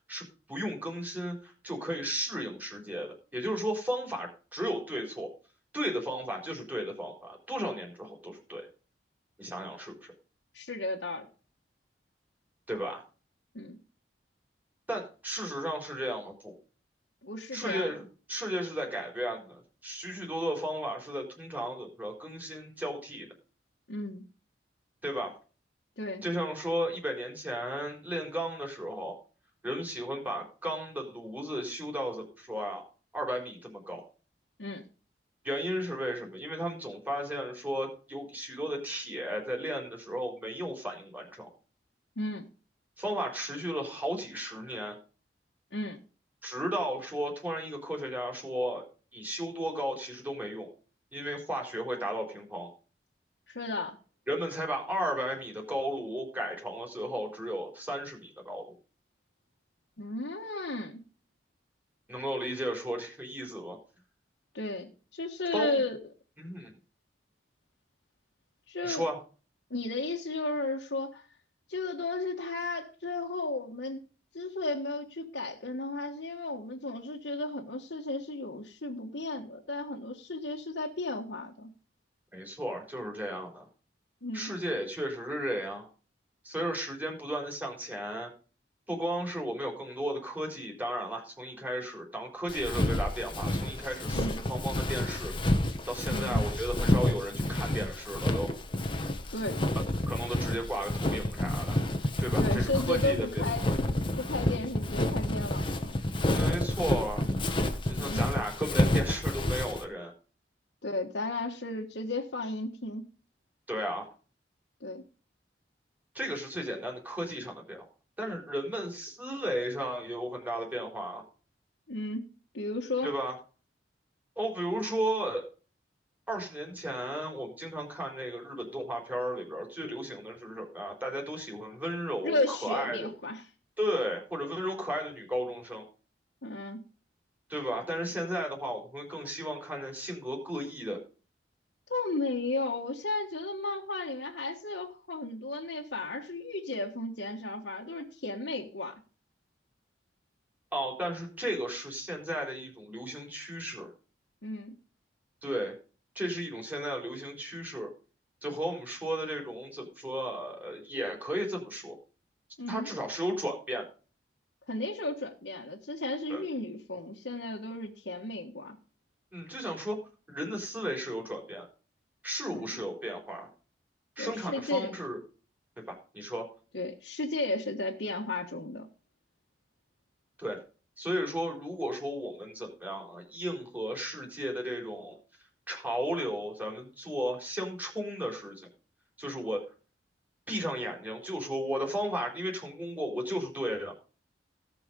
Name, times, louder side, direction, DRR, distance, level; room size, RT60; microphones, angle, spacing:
voice 1, 0.1-5.3 5.7-8.7 9.4-10.1 12.7-13.0 14.9-16.5 17.5-23.3 25.0-25.3 26.2-29.2 29.6-32.8 33.1-34.0 35.4-41.5 43.0-45.0 46.4-48.8 49.1-50.7 51.1-52.7 54.3-58.7 62.1-63.8 65.5-65.8 66.4-66.7 68.8-69.2 82.3-83.7 84.3-85.9 86.4-88.3 88.9-95.3 95.9-98.5 100.1-101.8 102.2-103.6 106.3-107.2 107.8-110.1 113.7-114.1 116.1-117.8 118.2-121.2 123.0-123.3 124.4-125.4 126.3-133.1 133.8-135.8 137.5-141.0 150.7-153.9 155.4-155.8 156.1-157.9 158.4-162.0 162.7-163.9 166.3-166.4 169.3-170.0 170.3-171.7 172.2-173.5 174.2-175.2 175.8-176.5 180.4-180.6 181.0-185.2 185.7-188.7 189.2-189.6 190.5-193.9, equal, 10° right, 0 dB, 4.2 m, -34 dB
voice 2, 10.5-11.3 13.5-13.8 17.2-17.9 23.9-24.2 26.0-26.2 34.6-34.8 42.2-42.5 45.7-46.0 53.5-54.0 60.0-61.0 64.5-66.0 68.7-69.0 69.7-71.3 71.7-74.0 74.3-81.7 84.2-84.5 94.1-94.4 96.1-96.4 99.3-99.6 102.4-103.7 104.2-106.0 107.9-108.2 110.8-113.0 114.8-115.0 121.9-122.3 122.5-123.1 132.2-133.4 136.4-136.8 141.9-149.0 154.4-154.7 162.6-162.9 164.7-168.8 172.5-172.7 174.2-174.9 176.7-178.9, left 2 dB, 90° left, -1 dB, 1.5 m, -34 dB
Walk footsteps, 92.5-109.8, left 1 dB, 30° left, 1.3 m, -29 dB
17.5 x 6.1 x 5.3 m, 0.36 s
head